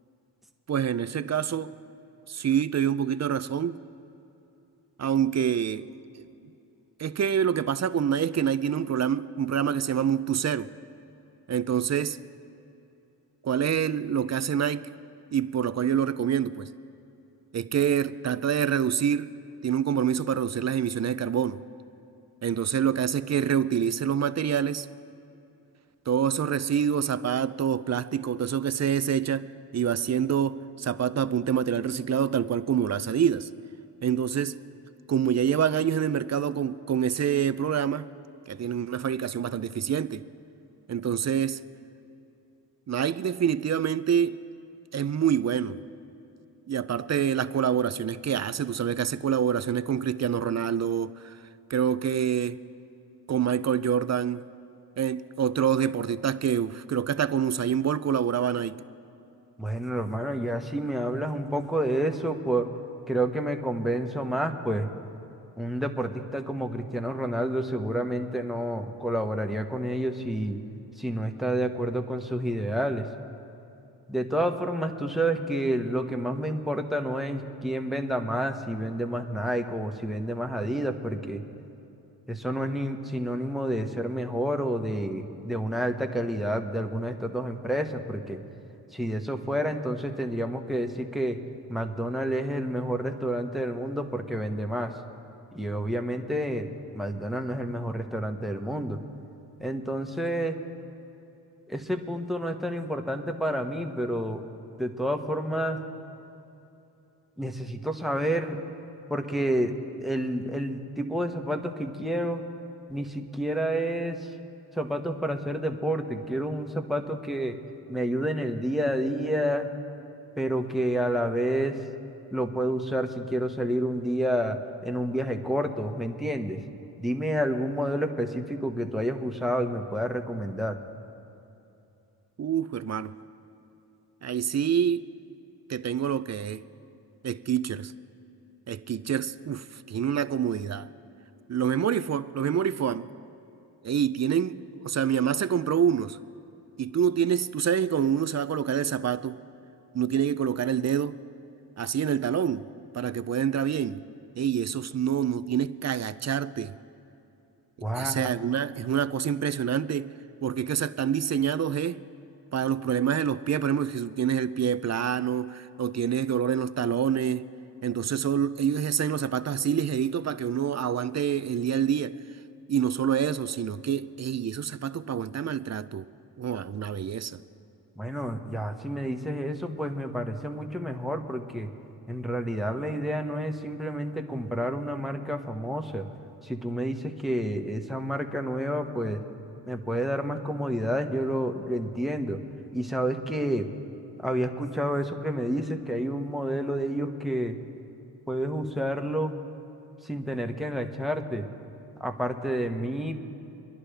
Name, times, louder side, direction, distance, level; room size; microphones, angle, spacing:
voice 1, 0.7-1.7 2.3-3.8 5.0-5.9 6.2-6.3 7.0-10.7 11.5-12.2 13.4-14.9 15.3-16.7 17.5-19.4 19.6-21.6 22.4-24.9 26.1-29.5 29.7-33.5 34.0-34.6 35.1-38.1 38.5-40.2 40.9-41.6 42.9-44.4 44.9-45.8 46.7-51.4 51.7-52.6 53.3-54.4 55.0-58.8 132.4-133.1 134.2-135.0 135.7-136.6 137.2-137.9 138.7-140.9 141.5-143.1 143.8-146.2 146.8-149.4 149.9-151.2 151.8-152.7 152.9-154.0 154.4-156.7 158.0-160.1 160.4-162.0 162.5-167.5 167.8-172.2 172.7-176.1 176.4-177.4, right 8 dB, 40° right, 0.5 m, -26 dB
voice 2, 59.6-62.7 63.1-64.9 65.6-70.6 71.0-73.1 74.1-81.4 82.3-88.4 88.9-91.4 91.7-94.9 95.5-96.7 96.9-99.0 99.6-100.6 101.7-104.4 104.8-105.8 107.4-108.6 109.1-109.7 110.0-112.4 112.9-114.2 114.7-117.6 117.9-119.7 120.4-121.8 122.3-126.6 127.0-130.8 157.8-158.3 178.0-181.7 182.1-186.0 186.4-189.2 189.7-192.4 192.7-193.7 194.2-197.6 198.3-199.3 200.0-201.5 202.0-203.2, right 1 dB, ahead, 1.1 m, -29 dB
24.5 x 11.0 x 3.4 m
cardioid pair, 50°, 43 cm